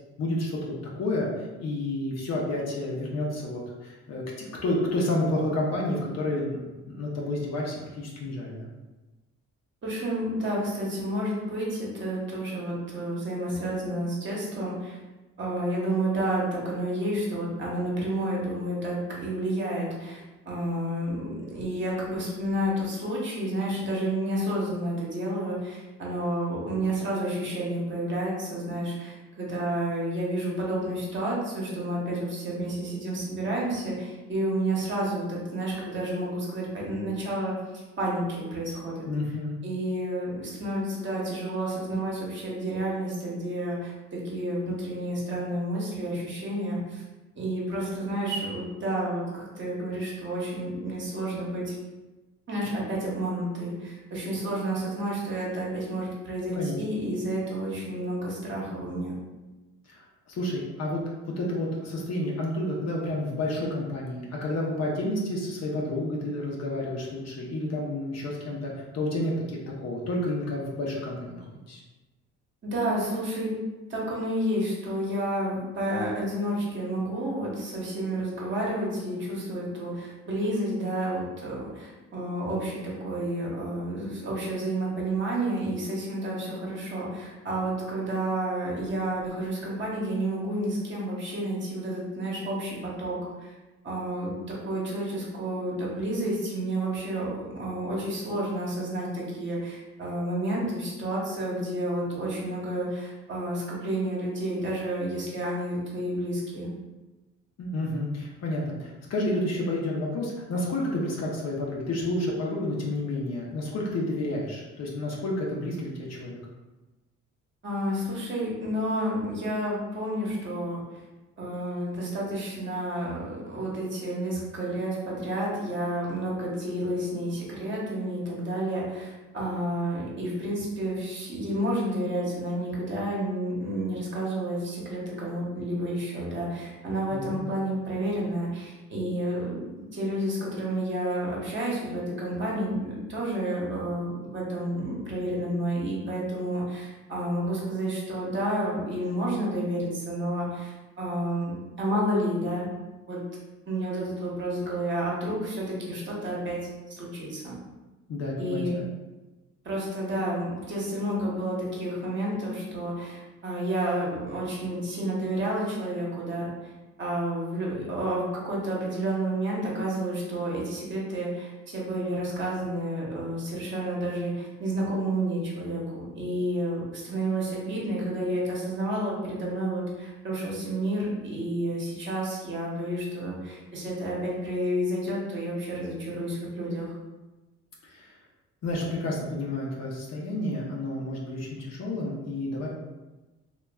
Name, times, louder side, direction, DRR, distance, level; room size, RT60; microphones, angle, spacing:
voice 1, 0.2-8.7 39.1-39.6 56.5-56.8 59.9-61.0 61.3-71.8 107.6-116.4 137.1-137.4 158.1-158.8 187.8-188.2 188.6-192.8, left 1 dB, 60° left, -3 dB, 0.6 m, -30 dB
voice 2, 9.8-15.0 15.4-39.1 39.6-47.0 47.4-51.8 52.5-59.1 72.6-73.6 73.9-93.5 93.8-106.7 117.6-120.8 121.4-152.7 153.1-153.2 153.7-156.6 156.9-157.6 158.4-158.7 159.6-166.7 167.0-186.9, right 1 dB, 40° right, -4 dB, 1.0 m, -30 dB
3.0 x 2.3 x 2.2 m, 1.1 s
cardioid pair, 90°, 30 cm